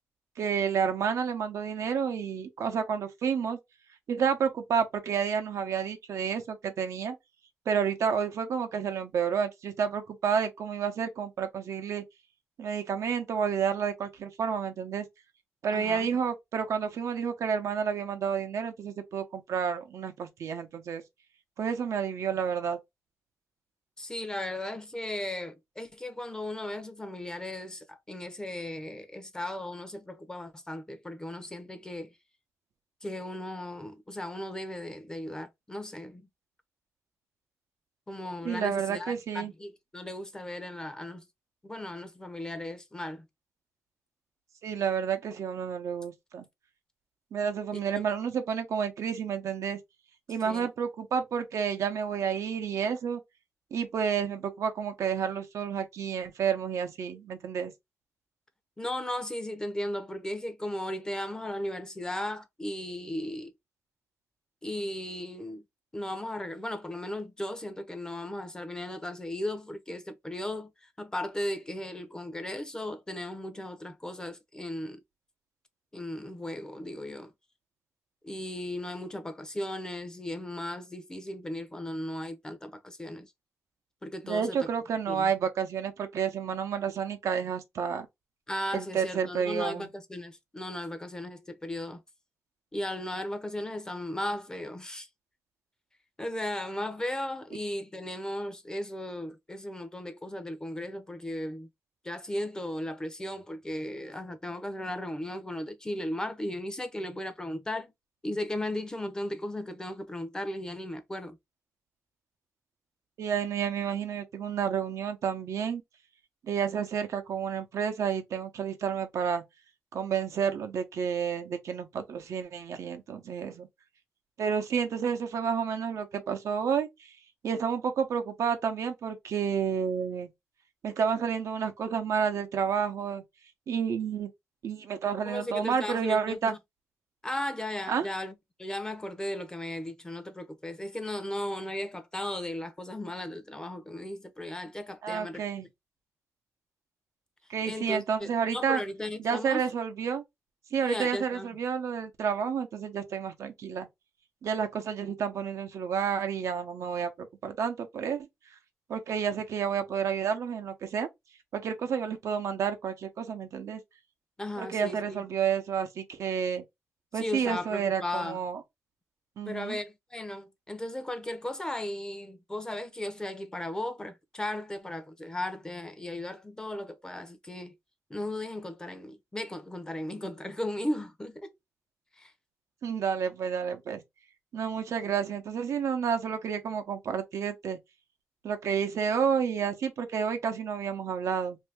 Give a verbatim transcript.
que la hermana le mandó dinero y, o sea, cuando fuimos, yo estaba preocupada porque ya ella nos había dicho de eso que tenía, pero ahorita hoy fue como que se lo empeoró, entonces yo estaba preocupada de cómo iba a hacer como para conseguirle medicamento o ayudarla de cualquier forma, ¿me entendés? Pero ella Ajá. dijo, pero cuando fuimos dijo que la hermana le había mandado dinero, entonces se pudo comprar unas pastillas, entonces, pues eso me alivió, la verdad. Sí, la verdad es que es que cuando uno ve a sus familiares en ese estado, uno se preocupa bastante porque uno siente que, que uno, o sea, uno debe de, de ayudar. No sé, como Sí, la la verdad necesidad que sí. aquí que no le gusta ver en la- a, nos- bueno, a nuestros familiares mal. Sí, la verdad que sí, a uno no le gusta ver a sus Y familiares mal. Uno se pone como en crisis, ¿me entendés? Y más me sí, preocupa porque ya me voy a ir y eso. Y pues me preocupa como que dejarlos solos aquí, enfermos y así, ¿me entendés? no, no, sí, sí, te entiendo, porque es que como ahorita ya vamos a la universidad y, y no vamos a regresar, bueno, por lo menos yo siento que no vamos a estar viniendo tan seguido porque este periodo, aparte de que es el congreso, tenemos muchas otras cosas en, en juego, digo yo. Y no hay muchas vacaciones y es más difícil venir cuando no hay tantas vacaciones, porque De todo se hecho, está creo que no cumpliendo. hay vacaciones porque Semana Marazánica es hasta Ah, el sí, es tercer cierto. No, no hay periodo. vacaciones. No, no hay vacaciones este periodo. Y al no haber vacaciones está más feo. O sea, más feo y tenemos eso, ese montón de cosas del Congreso porque ya siento la presión porque hasta tengo que hacer una reunión con los de Chile el martes y yo ni sé qué les voy a ir a preguntar y sé que me han dicho un montón de cosas que tengo que preguntarles y ya ni me acuerdo. Y ahí no, ya me imagino, yo tengo una reunión también. Ella se acerca con una empresa y tengo que alistarme para convencerlos de que, de que nos patrocinen y así, entonces eso. Pero sí, entonces eso fue más o menos lo que pasó hoy. Y estaba un poco preocupada también porque me estaban saliendo unas cosas malas del trabajo y, y me estaba ¿Cómo saliendo así que todo te mal, estaban pero ya saliendo ahorita, cosas? Ah, ya, ya, ¿ah? ya, ya me acordé de lo que me habías dicho, no te preocupes. Es que no, no, no había captado de las cosas malas del trabajo que me dijiste, pero ya, ya capté, ya Ah, me ok. recordé. Ok, sí, entonces Entonces, no, pero ahorita ahorita ya ya se estamos, resolvió. Sí, sí, ahorita ya, ya ya se estamos. resolvió lo del trabajo, entonces ya estoy más tranquila. Ya las cosas ya se están poniendo en su lugar y ya no me voy a preocupar tanto por eso, porque ya sé que ya voy a poder ayudarlos en lo que sea. Cualquier cosa yo les puedo mandar, cualquier cosa, ¿me entendés? Ajá, Porque ya sí, se sí. resolvió eso, así que, pues Sí, yo sí, estaba eso era preocupada. como, Pero a ujú. ver, bueno, entonces cualquier cosa y vos sabés que yo estoy aquí para vos, para escucharte, para aconsejarte y ayudarte en todo lo que pueda, así que no dudes en contar en mí. Ve, con- contar en mí, contar conmigo. Dale, pues, dale, pues. No, muchas gracias. Entonces, sí, no, nada, solo quería como compartirte lo que hice hoy y así, porque hoy casi no habíamos hablado.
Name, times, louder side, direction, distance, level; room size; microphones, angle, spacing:
voice 1, 0.4-3.6 4.1-7.2 7.7-12.0 12.6-15.1 15.6-21.0 21.6-22.8 38.4-39.5 44.6-46.5 47.3-49.8 50.3-53.2 53.7-57.7 84.2-88.1 88.7-89.9 113.2-115.8 116.4-119.4 119.9-123.7 124.4-127.1 127.4-130.3 130.8-133.2 133.7-134.3 134.6-136.5 137.9-138.1 145.0-145.7 147.5-148.8 149.2-150.2 150.7-153.9 154.4-158.3 158.9-161.1 161.5-163.8 164.6-166.6 167.1-168.6 169.4-169.8 182.8-184.0 184.5-187.8 188.4-191.6, right 7 dB, 85° right, 0.7 m, -30 dB
voice 2, 15.7-16.1 24.0-32.1 33.0-36.3 38.1-41.3 41.6-43.3 47.9-48.0 50.4-50.7 58.8-63.5 64.6-65.6 65.9-75.0 75.9-77.3 78.2-83.3 84.0-84.7 85.1-85.3 88.5-92.0 92.7-95.1 96.2-101.7 102.0-107.9 108.2-111.4 135.3-136.6 137.2-145.5 147.7-149.6 150.8-151.6 164.4-165.2 167.1-168.4 169.5-177.7 178.1-181.5 182.2-182.3, left 1 dB, 15° left, 0.6 m, -36 dB
2.7 x 2.7 x 3.3 m
wide cardioid pair, 120°, 5 cm